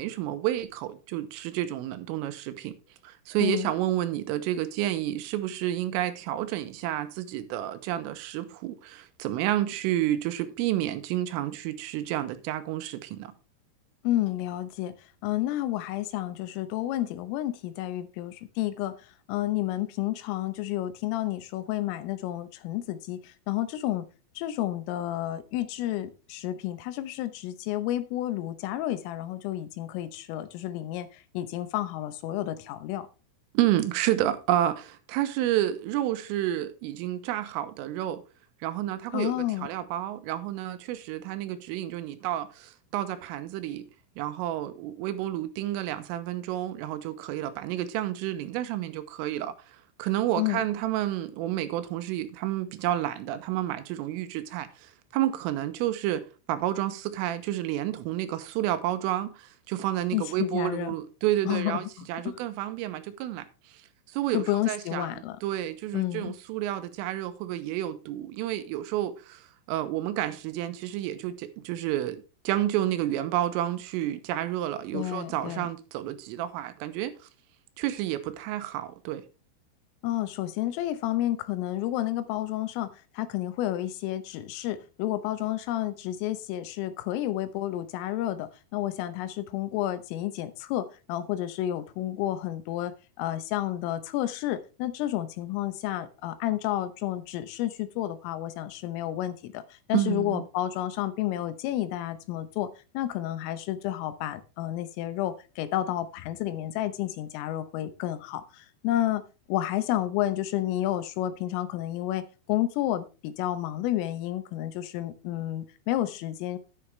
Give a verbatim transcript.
没什么胃口，就吃这种冷冻的食品。所以也想嗯。问问你的这个建议，是不是应该调整一下自己的这样的食谱，怎么样去就是避免经常去吃这样的加工食品呢？嗯，了解。嗯，那我还想就是多问几个问题，在于比如说第一个，嗯，你们平常就是有听到你说会买那种橙子鸡，然后这种这种的预制食品，它是不是直接微波炉加热一下，然后就已经可以吃了？就是里面已经放好了所有的调料。嗯，是的，呃，它是肉是已经炸好的肉，然后呢，它会有个调哦，料包，然后呢，确实它那个指引就是你倒倒在盘子里，然后微波炉叮个两三分钟，然后就可以了，把那个酱汁淋在上面就可以了。可能我嗯，看他们，我美国同事也他们比较懒的，他们买这种预制菜，他们可能就是把包装撕开，就是连同那个塑料包装就放在那个微一起加热，波炉，对对对，然后一起加就更方便嘛，就更懒。所以我有时候就不用洗在想，碗了。对，就是这种嗯，塑料的加热会不会也有毒？因为有时候，呃，我们赶时间，其实也就将就是将就那个原包装去加热了。有时候早对对。上走得急的话，感觉确实也不太好。对，哦，首先这一方面可能如果那个包装上它肯定会有一些指示，如果包装上直接写是可以微波炉加热的，那我想它是通过检疫检测，然后或者是有通过很多呃项的测试，那这种情况下，呃，按照这种指示去做的话，我想是没有问题的。但是如果嗯包装上并没有建议大家这么做，那可能还是最好把呃那些肉给倒到盘子里面再进行加热会更好。那我还想问，就是你有说平常可能因为工作比较忙的原因，可能就是嗯没有时间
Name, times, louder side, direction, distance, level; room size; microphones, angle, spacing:
voice 1, 0.0-2.8 3.0-13.3 33.6-38.2 38.6-43.9 44.2-63.8 64.1-65.1 65.4-77.2 77.8-79.2 99.9-100.5, right 13 dB, 90° right, 3.6 m, -30 dB
voice 2, 3.4-3.7 14.1-14.9 15.2-18.9 19.3-24.1 24.4-33.1 39.1-39.7 50.4-50.6 60.1-61.0 61.5-62.4 64.3-65.4 65.9-66.4 74.9-75.7 80.0-99.6 99.9-109.2 109.5-112.2 112.5-116.6, left 14 dB, 85° left, 3.6 m, -30 dB
11.0 x 9.9 x 3.3 m
omnidirectional pair, 5.7 m